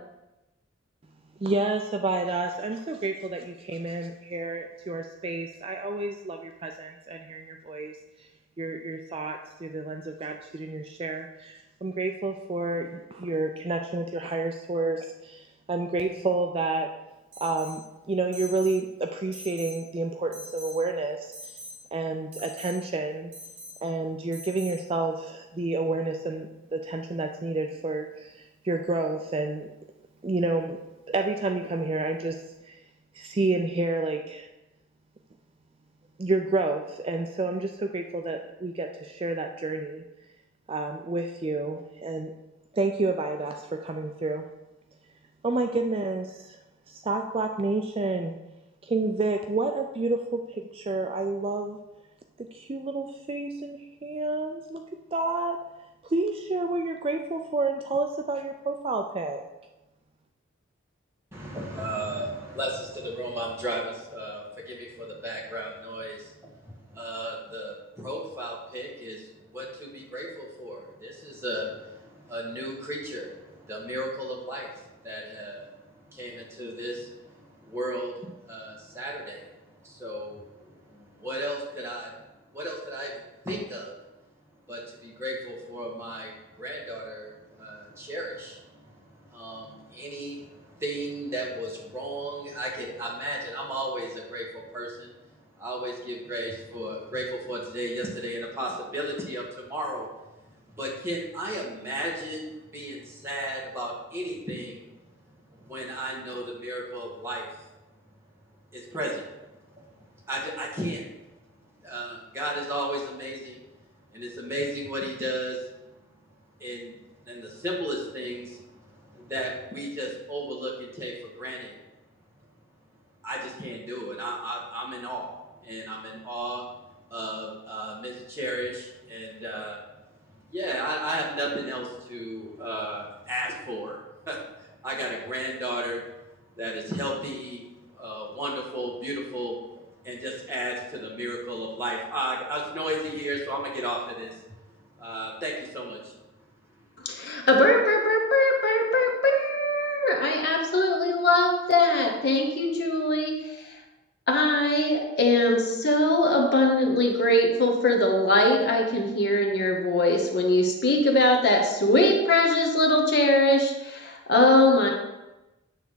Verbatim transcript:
Yes, Abidas. I'm so grateful that you came in here to our space. I always love your presence and hearing your voice, your your thoughts through the lens of gratitude and your share. I'm grateful for your connection with your higher source. I'm grateful that um, you know you're really appreciating the importance of awareness and attention, and you're giving yourself the awareness and the attention that's needed for your growth. And you know, every time you come here, I just see and hear like your growth. And so I'm just so grateful that we get to share that journey um, with you. And thank you, Abidas, for coming through. Oh my goodness. Stock Black Nation, King Vic, what a beautiful picture. I love the cute little face and hands. Look at that. Please share what you're grateful for and tell us about your profile pic. Uh, blessings to the room. I'm driving. Uh, forgive me for the background noise. Uh, the profile pic is what to be grateful for. This is a, a new creature, the miracle of life that uh, came into this world uh, Saturday. So, what else could I? What else could I think of but to be grateful for my granddaughter, uh, Cherish? Um, any thing that was wrong, I could imagine. I'm always a grateful person. I always give grace for grateful for today, yesterday, and the possibility of tomorrow. But can I imagine being sad about anything when I know the miracle of life is present? I, I can't. Uh, God is always amazing, and it's amazing what He does in, in the simplest things that we just overlook and take for granted. I just can't do it. I, I, I'm in awe, and I'm in awe of uh, Miss Cherish, and uh, yeah, I, I have nothing else to uh, ask for. I got a granddaughter that is healthy, uh, wonderful, beautiful, and just adds to the miracle of life. Uh, it's noisy here, so I'm gonna get off of this. Uh, thank you so much. A burp, burp, burp, burp, burp, burp, burp. I absolutely love that. Thank you, Julie. I am so abundantly grateful for the light I can hear in your voice when you speak about that sweet, precious little Cherish. Oh my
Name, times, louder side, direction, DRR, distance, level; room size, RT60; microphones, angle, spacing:
voice 1, 1.4-8.3 8.6-16.9 17.4-21.6 21.9-23.3 23.8-29.7 30.2-30.8 31.1-32.8 33.1-34.5 36.2-40.0 40.7-42.3 42.7-44.4 45.4-46.6 46.9-48.4 48.8-51.8 52.5-54.8 55.1-55.6 56.0-59.4, right 2 dB, 30° right, 5 dB, 0.4 m, -30 dB
Alarm, 17.3-17.8 18.3-18.8 19.3-19.8 20.3-20.8 21.3-21.8 22.3-22.8 23.3-23.8 24.3-24.8, equal, 70° right, 1.9 m, -42 dB
voice 2, 61.3-82.2 82.5-84.0 84.7-100.1 100.4-104.9 105.5-107.6 108.7-111.0 111.8-113.6 114.1-115.7 116.6-121.8 123.2-125.4 125.6-126.6 127.1-129.8 130.3-136.1 136.6-137.7 137.9-139.6 140.0-144.4 144.7-146.5, right 1 dB, 15° right, -4 dB, 1.8 m, -34 dB
voice 3, 147.0-153.7 154.3-164.9, left 1 dB, 55° left, 2 dB, 1.2 m, -21 dB
9.2 x 3.4 x 6.2 m, 1.0 s
head